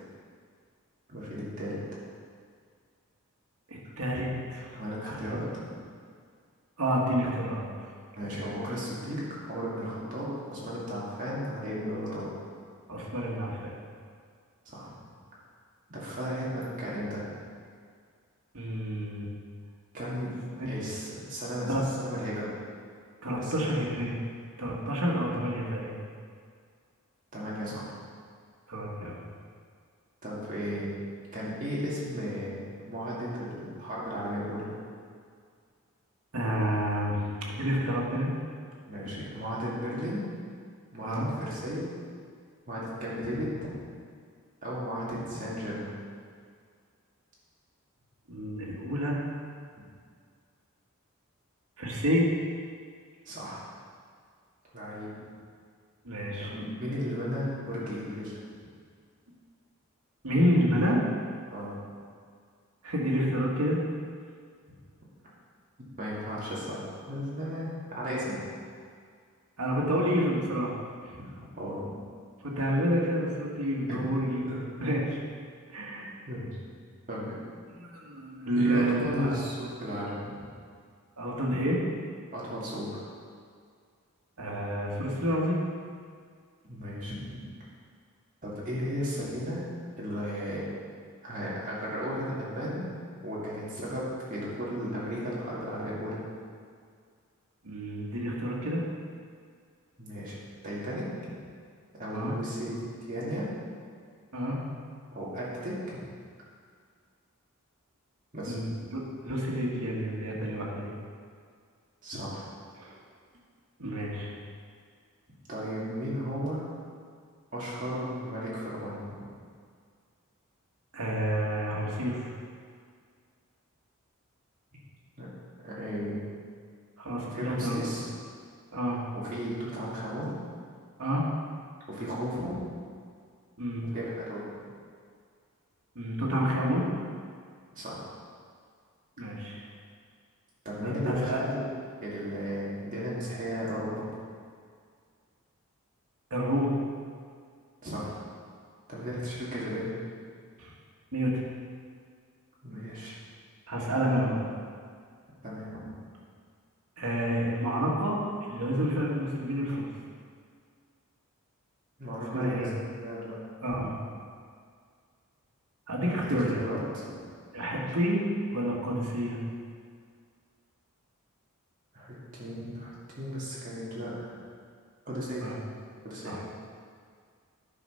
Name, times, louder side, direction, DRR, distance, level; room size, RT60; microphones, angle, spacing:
voice 1, 1.1-1.8 4.7-5.7 8.2-12.3 14.7-14.9 15.9-17.3 19.9-21.7 22.0-22.5 23.3-23.7 27.3-28.0 30.2-31.0 31.3-34.7 38.9-40.3 40.9-41.9 42.7-43.7 44.6-45.9 53.3-53.6 54.7-55.1 56.4-58.3 61.5-61.8 66.0-68.4 71.2-71.3 71.6-71.9 73.9-74.0 74.5-74.6 76.3-76.6 77.1-77.4 78.6-80.3 82.3-83.0 86.7-87.4 88.4-89.6 90.0-90.6 91.2-92.9 93.2-96.2 100.0-101.1 102.0-102.8 103.1-103.5 105.1-106.0 108.3-108.6 112.0-112.5 115.5-116.6 117.5-119.3 125.2-125.3 125.6-126.3 127.3-128.1 129.1-130.3 131.9-132.6 133.9-134.6 137.8-138.0 140.6-141.7 142.0-144.1 147.8-148.2 148.9-150.0 152.6-153.1 155.4-155.9 162.0-163.4 166.0-167.2 167.7-167.8 171.9-174.1 175.1-175.5 176.0-176.4, equal, 35° right, -7 dB, 2.4 m, -35 dB
voice 2, 3.7-4.8 5.1-5.4 6.8-7.6 12.0-12.2 12.9-13.7 18.5-19.3 20.5-20.7 21.7-21.8 23.2-24.2 24.6-25.9 28.7-29.2 36.3-37.2 37.5-38.3 41.0-41.3 48.3-49.3 51.8-52.3 56.0-56.5 60.2-61.0 62.8-63.8 69.6-70.8 71.0-71.2 72.4-74.5 74.8-75.2 75.7-76.1 77.7-79.4 81.2-81.8 84.4-85.6 97.6-98.8 102.1-102.3 104.3-104.6 108.5-110.9 112.8-112.9 113.8-114.3 120.9-122.3 127.0-128.0 128.7-129.0 131.0-131.3 133.6-133.8 135.9-136.9 139.2-139.6 140.8-141.4 146.3-146.8 150.6-150.7 151.1-151.4 153.7-154.4 157.0-158.2 158.5-159.9 162.3-162.7 163.6-164.0 165.9-166.6 167.5-169.4 175.4-175.6 176.2-176.4, equal, 80° right, -3 dB, 1.7 m, -29 dB
9.9 x 5.1 x 5.6 m, 2.1 s
head